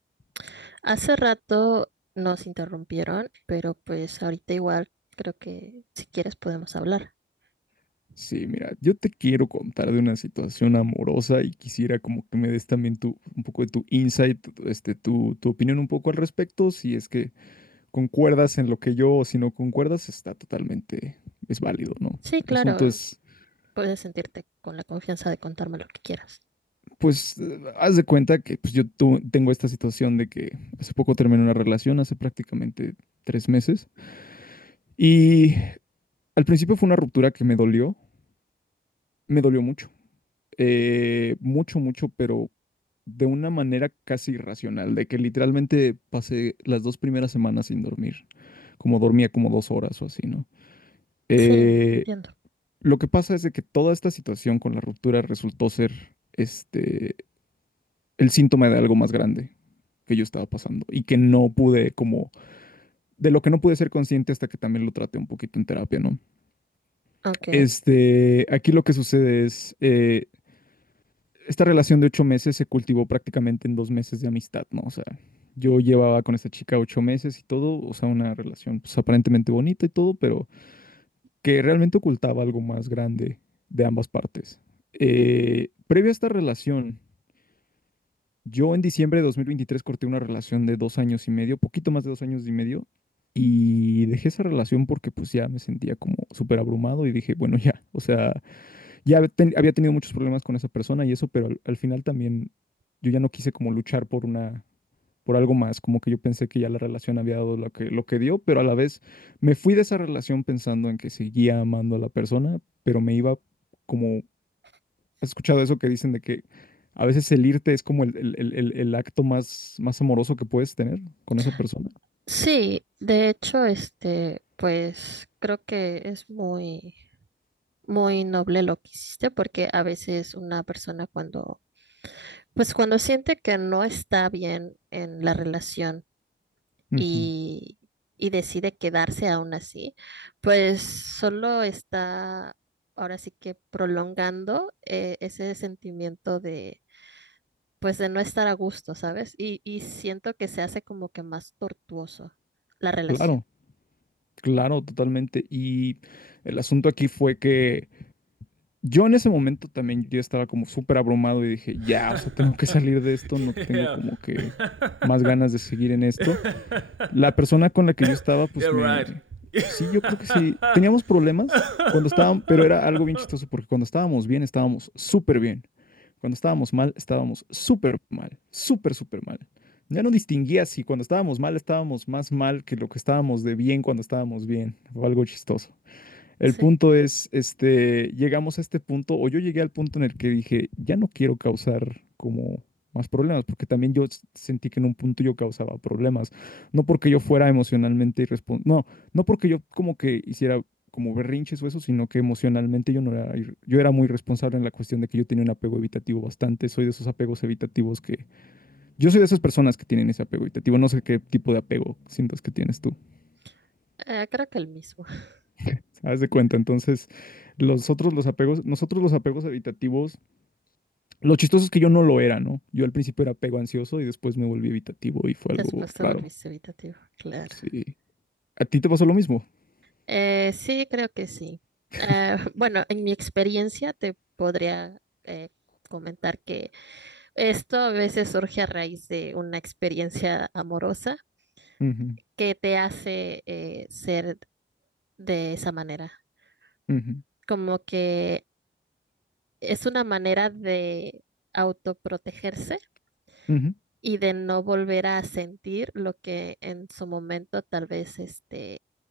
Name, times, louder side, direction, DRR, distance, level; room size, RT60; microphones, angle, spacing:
voice 1, 0.3-1.9 2.2-4.8 5.2-7.1 22.2-23.0 23.8-24.2 24.6-26.4 51.4-51.8 52.1-52.2 67.2-67.7 121.4-121.6 122.3-126.9 127.9-131.6 132.0-136.0 137.0-137.7 138.2-142.5 143.0-147.3 147.8-152.3 152.8-153.3 186.5-186.7 214.1-215.4 225.5-227.6 230.1-231.6 232.0-235.0 235.2-235.5 235.9-241.2 242.4-244.4 245.2-246.2 247.5-248.4 249.6-251.1 251.5-252.8 253.4-253.5 254.0-258.8, right 3 dB, 65° right, 6.8 m, -27 dB
voice 2, 8.2-13.1 13.6-17.5 17.9-21.1 21.5-22.2 22.6-23.1 27.0-32.9 33.3-34.7 35.0-35.8 36.4-37.9 39.3-39.9 40.6-42.5 43.1-50.4 51.3-52.0 52.8-56.1 56.4-57.1 58.2-59.5 60.1-62.7 63.2-66.2 67.5-70.3 71.4-75.0 75.6-80.8 81.4-83.3 83.7-84.5 85.0-87.0 88.5-92.8 93.4-102.5 103.0-104.6 105.3-112.6 112.9-113.4 113.9-114.2 115.2-116.4 117.0-121.9 136.9-137.3 153.1-153.4 154.4-157.8 158.8-164.5 165.0-166.6 167.1-169.2 169.7-171.6 171.9-175.6 176.2-179.4 179.9-191.9 192.2-192.6 192.9-193.4 193.7-194.1 194.4-200.6 201.0-208.2 209.0-213.0 215.6-220.1 221.2-226.3 227.5-227.8 228.7-229.4 231.9-232.1 241.8-242.2 246.9-247.2 253.5-253.7, left 3 dB, 45° left, 3.8 m, -22 dB
Laughter, 161.7-164.0 164.4-165.9 166.2-167.4 168.0-171.1 171.4-173.4, right 5 dB, 90° right, 2.2 m, -26 dB
open air
cardioid pair, 45°, 20 cm